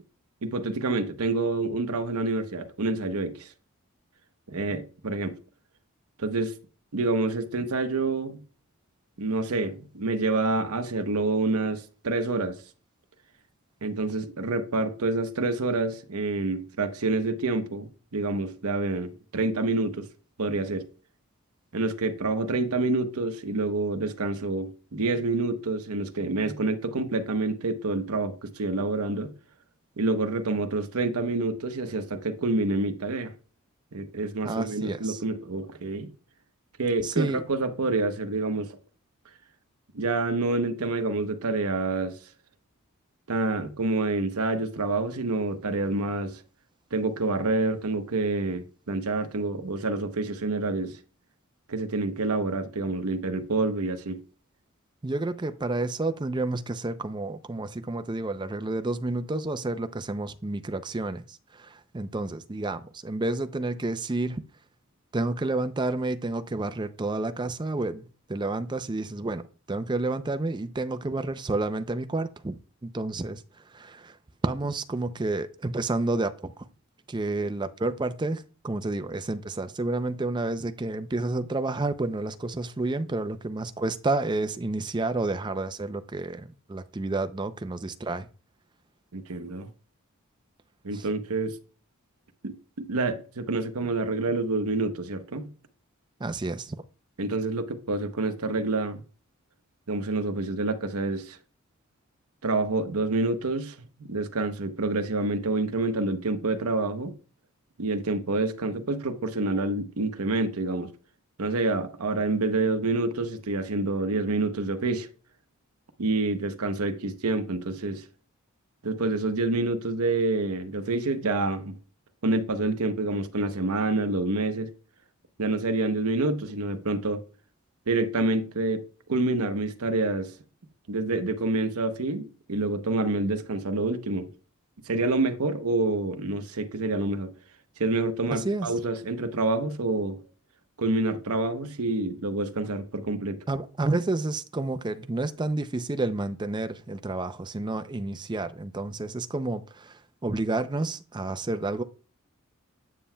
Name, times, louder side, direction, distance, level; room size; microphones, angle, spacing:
voice 1, 0.4-3.5 4.5-5.4 6.2-6.5 6.9-8.4 9.2-12.6 13.8-20.1 20.4-20.9 21.7-29.3 30.0-33.3 33.9-36.1 36.8-38.8 39.9-42.2 43.3-46.4 46.9-51.0 51.7-54.2 89.1-89.7 90.8-91.6 92.4-95.5 97.2-99.0 99.9-101.4 102.4-107.1 107.8-110.9 111.4-115.1 116.0-118.0 118.8-121.8 122.2-124.7 125.4-127.2 127.9-130.3 130.9-134.3 134.9-137.3 137.8-140.2 140.8-143.4, right 2 dB, 85° right, 0.8 m, -27 dB
voice 2, 34.4-35.2 37.0-37.4 55.0-64.4 65.1-72.6 72.8-73.4 73.7-74.2 74.4-76.5 77.1-88.3 90.9-91.1 96.2-96.7 138.3-138.7 143.5-151.8, right 2 dB, 20° right, 0.4 m, -30 dB
8.3 x 7.4 x 2.2 m
head